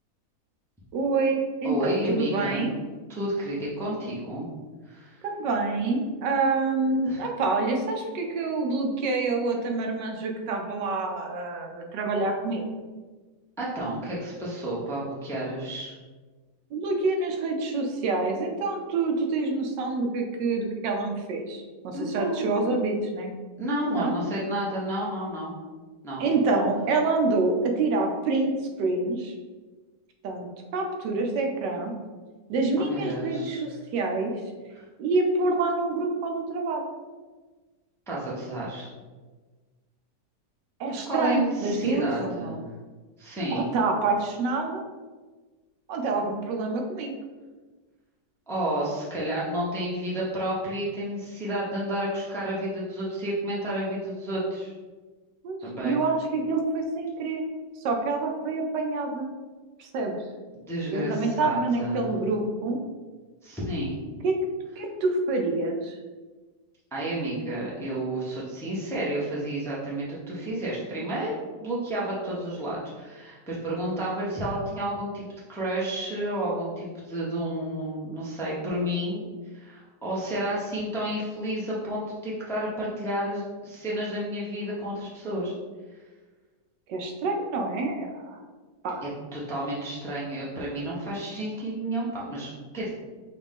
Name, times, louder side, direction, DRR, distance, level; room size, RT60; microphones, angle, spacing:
voice 1, 0.9-2.7 5.2-12.6 16.7-23.3 24.0-24.1 26.2-28.5 28.8-29.3 30.2-31.9 32.5-34.3 35.0-36.8 40.8-42.6 43.5-44.8 45.9-47.1 55.4-57.4 57.8-59.3 59.8-60.1 60.9-62.8 64.2-64.3 64.8-66.0 86.9-88.4 88.8-89.0, right 3 dB, 85° right, 2 dB, 1.3 m, -27 dB
voice 2, 1.6-2.7 3.1-4.5 4.8-5.2 7.1-7.2 13.6-15.9 21.9-22.6 23.6-25.5 26.0-26.2 32.8-33.6 38.1-38.9 41.1-42.6 43.2-43.6 48.5-54.7 55.6-56.0 60.7-62.2 63.4-64.0 66.9-75.2 75.5-79.3 79.5-85.5 89.0-92.5 92.7-92.9, right 1 dB, 5° left, -7 dB, 0.6 m, -31 dB
5.9 x 2.5 x 3.6 m, 1.3 s
omnidirectional pair, 1.8 m